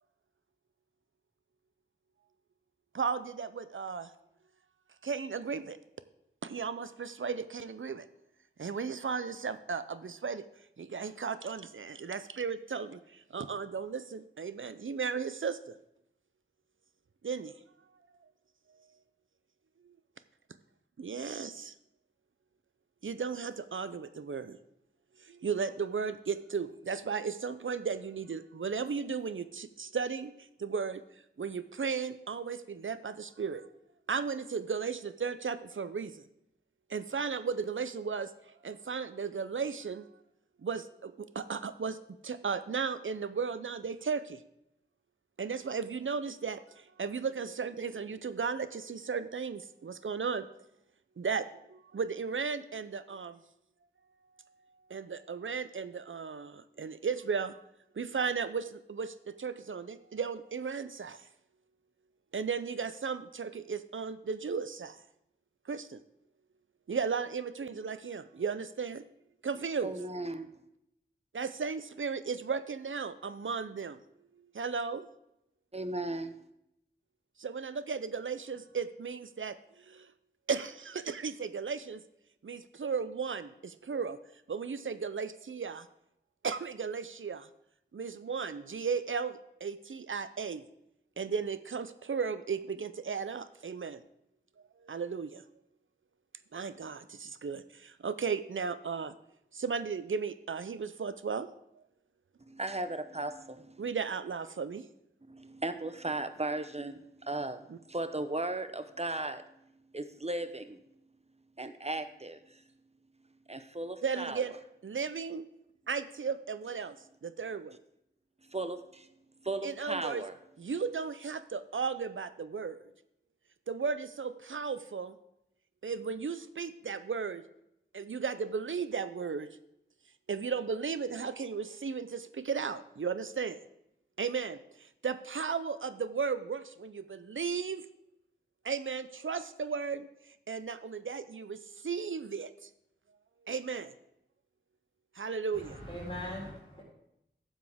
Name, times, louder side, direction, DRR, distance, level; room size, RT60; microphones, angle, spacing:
voice 1, 2.9-4.1 5.0-5.8 6.4-8.1 8.6-10.4 10.8-15.8 17.2-17.5 18.7-19.0 19.8-20.0 21.0-21.7 23.0-24.6 25.2-31.0 31.4-33.7 34.1-36.2 36.9-40.1 40.6-42.0 42.2-44.4 45.4-50.5 51.2-53.4 54.9-57.6 58.0-61.3 62.3-65.0 65.7-66.0 66.9-69.0 69.4-69.9 71.3-74.0 74.4-75.1 77.4-80.1 80.5-82.0 82.4-84.2 84.5-85.9 86.4-87.5 87.9-90.6 91.2-94.0 94.6-95.4 96.5-99.1 99.5-101.5 101.8-101.9 103.8-104.9 107.7-107.8 114.0-114.5 114.8-115.5 115.9-117.0 117.2-117.8 119.6-120.2 120.6-122.8 123.7-125.1 125.8-127.4 127.9-129.5 130.3-133.6 134.2-137.9 138.6-140.1 140.5-142.7 143.5-143.9 145.2-145.8, right 5 dB, 85° right, 13 dB, 0.5 m, -35 dB
voice 2, 69.8-70.5 75.7-76.3 102.5-103.8 105.3-109.4 109.9-110.8 111.6-112.6 113.5-114.5 118.5-119.1 119.4-120.3, right 2 dB, 30° right, 9 dB, 0.8 m, -36 dB
voice 3, 145.5-146.8, left 1 dB, 25° left, -8 dB, 4.1 m, -41 dB
12.5 x 7.4 x 3.5 m, 0.81 s
wide cardioid pair, 45°, 20 cm